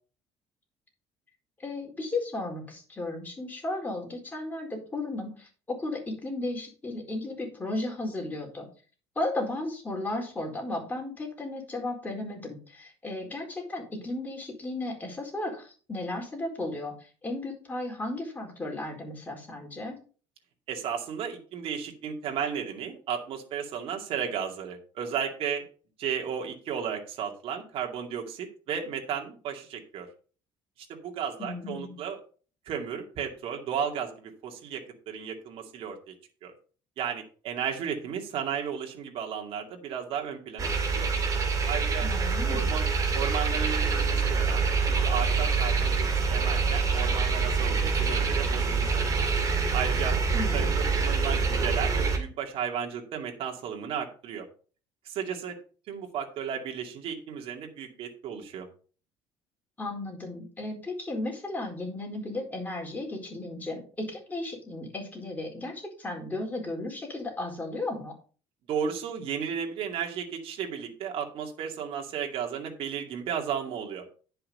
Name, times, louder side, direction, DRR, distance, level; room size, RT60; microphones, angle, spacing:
voice 1, 1.6-8.7 9.2-20.0 31.4-32.0 42.0-42.8 50.3-50.7 59.8-68.1, left 2 dB, 15° left, 0 dB, 4.3 m, -35 dB
voice 2, 20.7-25.6 26.0-30.1 30.9-32.2 32.7-36.0 36.4-36.5 37.0-41.1 41.7-42.1 42.5-42.9 43.1-44.8 45.0-49.2 49.7-50.2 50.5-54.4 55.1-55.6 55.9-58.7 68.7-74.1, right 8 dB, 60° right, 2 dB, 2.3 m, -34 dB
sound 1, 40.6-52.2, right 4 dB, 35° right, 2.3 m, -26 dB
10.5 x 5.7 x 5.4 m, 0.38 s
cardioid pair, 120°, 11 cm